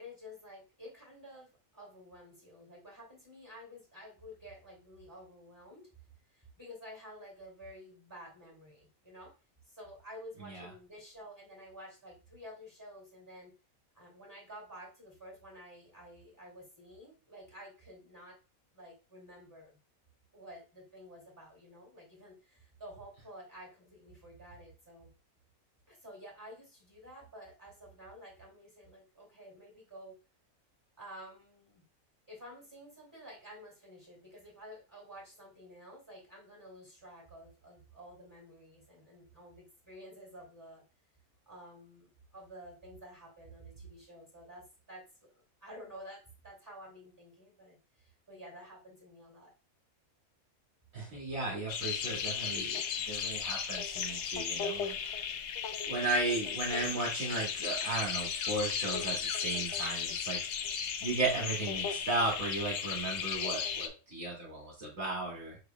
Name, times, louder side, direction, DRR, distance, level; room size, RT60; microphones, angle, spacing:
voice 1, 0.0-5.9 6.3-9.3 9.7-13.5 13.9-18.4 18.7-19.8 20.3-25.1 25.9-30.2 31.0-31.8 32.3-40.8 41.5-45.0 45.3-49.5, equal, 15° right, -3 dB, 2.6 m, -51 dB
voice 2, 50.9-55.4 55.8-60.4 61.0-65.6, right 2 dB, 70° right, -3 dB, 2.9 m, -35 dB
sound 1, 51.7-63.9, left 7 dB, 65° left, 0.8 m, -35 dB
4.9 x 4.7 x 2.3 m, 0.32 s
omnidirectional pair, 1.5 m